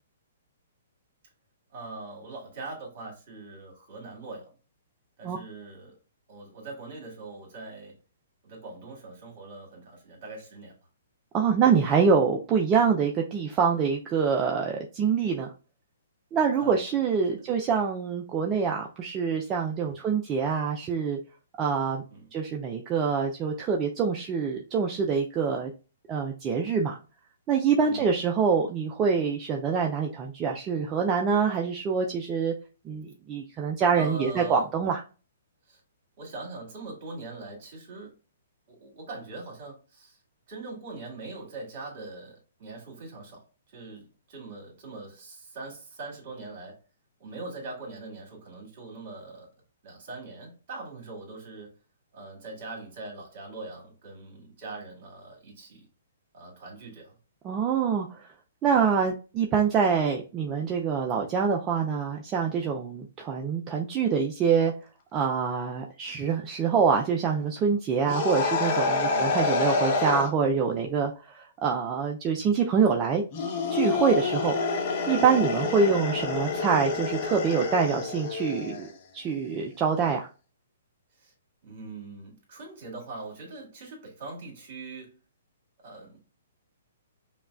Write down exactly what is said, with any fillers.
呃，我老家的话是河南洛阳，但哦。是我我在国内的时候，我在我在广东省生活了很长时间，大概十年吧。哦，那你还有不一样的一个地方的一个经历呢。那如果嗯，是是。就像国内啊，不是像这种春节啊，是，呃，嗯。就是每一个就特别重视重视的一个，呃，节日嘛。那一般这个嗯。时候你会选择在哪里团聚啊？是河南呢？还是说其实你你可能家人也在广呃东啦？我想想这么多年来，其实我我我感觉好像真正过年没有在家的年数非常少，就这么这么三三十多年来，我没有在家过年的年数可能就那么两三年，大部分时候我都是，呃，在家里，在老家洛阳跟家人啊一起，呃，团聚这样。哦，那一般在你们这个老家的话呢，像这种团团聚的一些，呃，时时候啊，就像什么春节啊，或者是那种你可能太久没有回家，或者有哪个，呃，就亲戚朋友来聚会的时候，一般你们会用什么菜，就是特别有代表性去去招待啊？嗯，春节的话，我觉得其实北方地区，呃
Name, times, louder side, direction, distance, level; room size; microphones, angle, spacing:
voice 1, 1.7-4.6 5.2-6.0 6.3-8.0 8.4-10.8 16.6-17.0 17.3-17.4 19.8-20.0 22.1-22.3 27.8-28.1 33.9-34.6 35.7-35.8 36.2-38.1 38.7-40.2 40.5-43.4 43.7-46.8 47.2-49.5 49.8-51.7 52.1-55.8 56.3-57.2 62.7-62.8 69.0-69.4 75.5-75.9 81.2-81.3 81.6-85.2 85.8-86.2, right 3 dB, 50° right, 2.0 m, -42 dB
voice 2, 11.3-15.5 16.3-21.2 21.6-22.0 22.3-25.7 26.1-27.0 27.5-32.5 32.8-35.0 57.4-58.3 58.6-64.7 65.1-73.2 73.7-74.5 75.1-78.9 79.1-80.3, right 6 dB, 25° right, 0.4 m, -25 dB
sound 1, 68.1-70.3 73.3-78.9, left 4 dB, 40° left, 1.0 m, -28 dB
5.3 x 2.3 x 2.4 m
hypercardioid pair, 140°, 0 cm